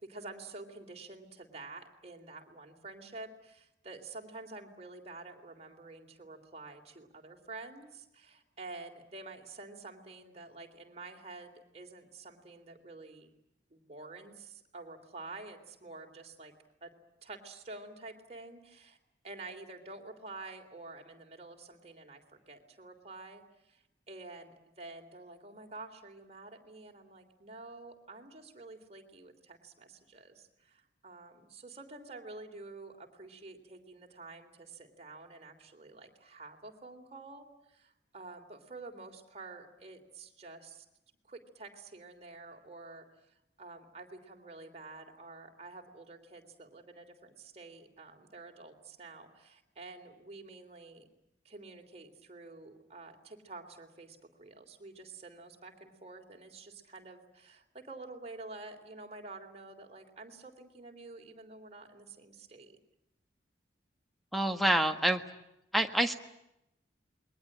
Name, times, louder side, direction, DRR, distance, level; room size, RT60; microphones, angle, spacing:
voice 1, 0.0-13.3 13.7-16.5 16.8-16.9 17.2-19.0 19.2-40.9 41.2-43.1 43.6-51.1 51.5-62.8, right 3 dB, 35° right, 3 dB, 3.5 m, -49 dB
voice 2, 64.3-65.2 65.7-66.1, right 1 dB, ahead, 6 dB, 1.6 m, -27 dB
28.5 x 22.0 x 8.8 m, 0.87 s
head